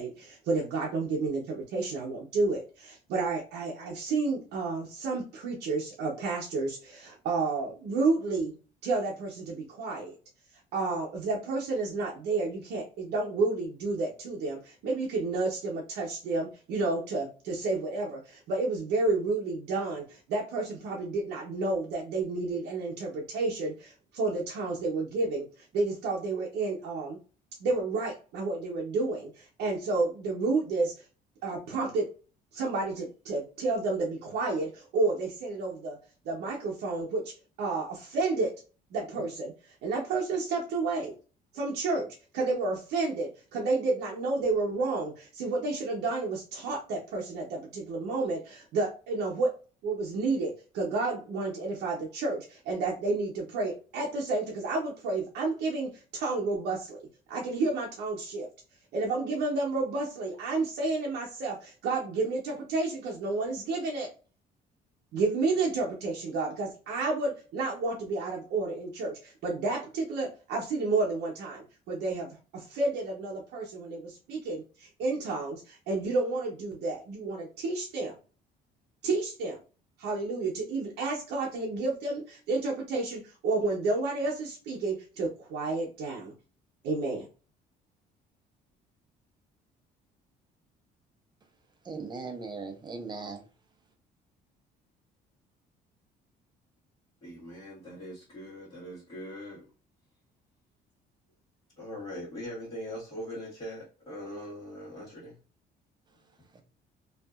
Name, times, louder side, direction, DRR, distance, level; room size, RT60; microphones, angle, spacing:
voice 1, 0.0-8.5 8.8-10.2 10.7-25.4 25.7-27.2 27.6-30.9 31.4-32.0 32.5-36.0 36.2-37.2 37.6-38.5 38.9-39.5 39.8-41.1 41.5-49.5 49.8-57.0 57.3-58.5 58.9-64.1 65.1-78.1 79.0-79.6 80.0-86.3 86.8-87.2, right 3 dB, 75° right, -2 dB, 0.7 m, -31 dB
voice 2, 91.8-93.4 106.5-106.6, right 4 dB, 25° right, 5 dB, 0.6 m, -38 dB
voice 3, 97.2-99.6 101.8-105.4, equal, 30° left, -8 dB, 1.4 m, -41 dB
2.6 x 2.4 x 2.3 m, 0.36 s
cardioid pair, 110°, 17 cm